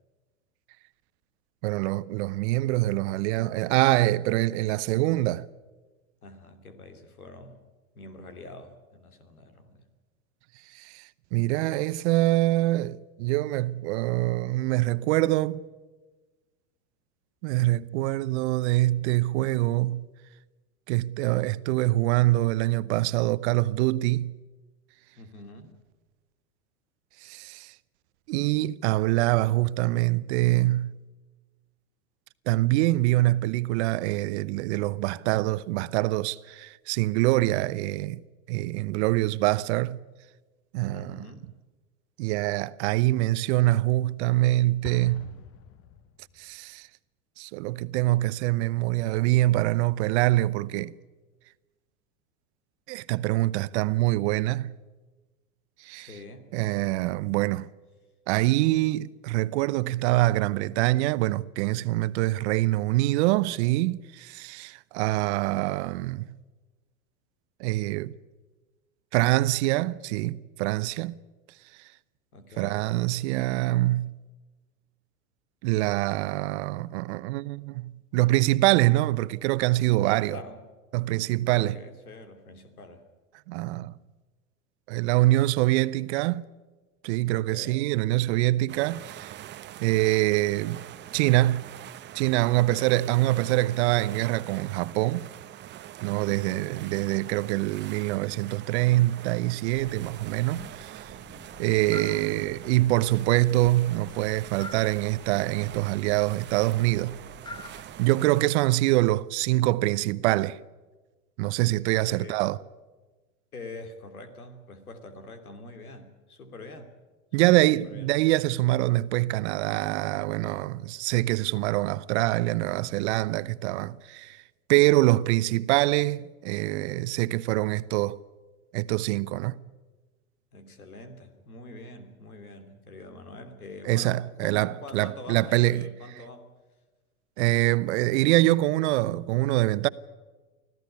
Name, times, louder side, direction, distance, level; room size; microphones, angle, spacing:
voice 1, 1.6-5.4 10.7-11.0 11.3-15.6 17.4-20.1 20.9-24.3 27.2-27.7 28.3-30.9 32.5-38.2 38.5-40.0 40.7-41.1 42.2-45.3 46.4-46.9 47.4-50.9 52.9-54.7 55.8-56.1 56.5-57.7 58.3-66.3 67.6-68.1 69.1-71.2 72.6-74.1 75.6-80.4 80.9-81.8 83.5-83.9 84.9-86.5 87.0-89.3 89.8-90.8 91.1-91.6 92.1-95.3 96.0-100.9 101.6-107.2 108.0-110.6 111.4-112.6 117.3-124.4 124.7-128.2 128.7-129.6 133.8-135.9 137.4-139.9, right 18 dB, 50° right, 0.8 m, -24 dB
voice 2, 6.2-7.6 7.9-9.8 25.2-25.8 40.9-41.4 55.9-56.5 72.3-72.8 80.3-80.6 81.6-83.0 87.4-87.9 92.6-93.0 96.3-96.8 112.1-112.4 113.5-116.9 117.4-118.1 130.5-136.5, left 2 dB, 85° left, 2.9 m, -45 dB
Explosion, 44.8-46.6, left 8 dB, 30° left, 1.2 m, -46 dB
sound 1, 88.7-108.5, right 12 dB, 25° right, 0.7 m, -44 dB
sound 2, 99.7-108.1, left 3 dB, 10° left, 1.0 m, -47 dB
24.5 x 15.5 x 9.7 m
hypercardioid pair, 95°, 43 cm